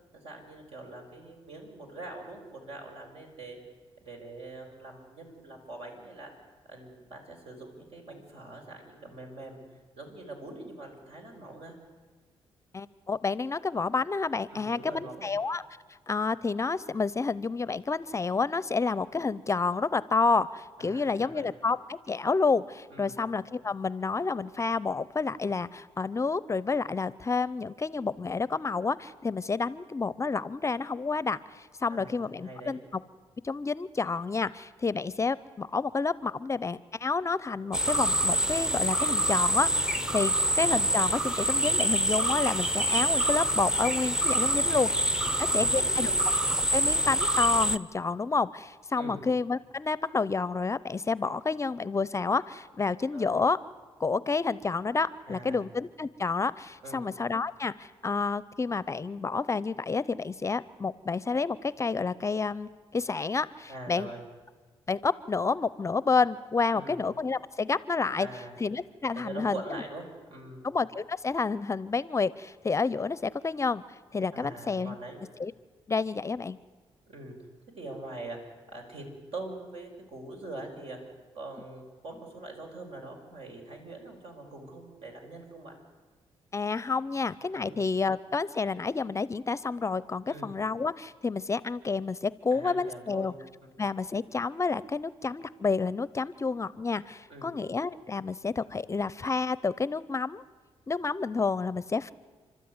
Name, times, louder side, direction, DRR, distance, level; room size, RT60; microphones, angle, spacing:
voice 1, 0.1-3.6 4.0-6.3 6.7-9.6 10.0-11.8 14.5-15.4 20.8-21.5 22.9-23.2 31.9-32.1 32.4-32.8 44.5-46.1 48.9-49.2 53.1-53.3 55.3-55.6 56.8-57.1 63.7-64.2 66.7-67.0 68.2-68.6 69.1-70.7 74.3-75.2 77.1-77.4 77.7-78.4 78.7-79.0 79.3-81.0 81.3-85.8 87.5-87.8 90.3-90.6 92.5-93.4 97.3-97.6, right 2 dB, 65° right, 2 dB, 5.9 m, -43 dB
voice 2, 12.7-15.6 16.1-32.8 33.4-45.1 45.5-46.1 46.7-53.6 54.0-64.1 64.9-68.3 68.6-69.8 70.6-75.0 75.4-75.5 75.9-76.6 86.5-93.3 93.8-100.4 100.9-102.1, left 4 dB, 30° left, 18 dB, 0.6 m, -29 dB
sound 1, 37.7-47.8, right 1 dB, 5° right, 0.8 m, -26 dB
30.0 x 12.5 x 9.6 m, 1.4 s
cardioid pair, 95°, 10 cm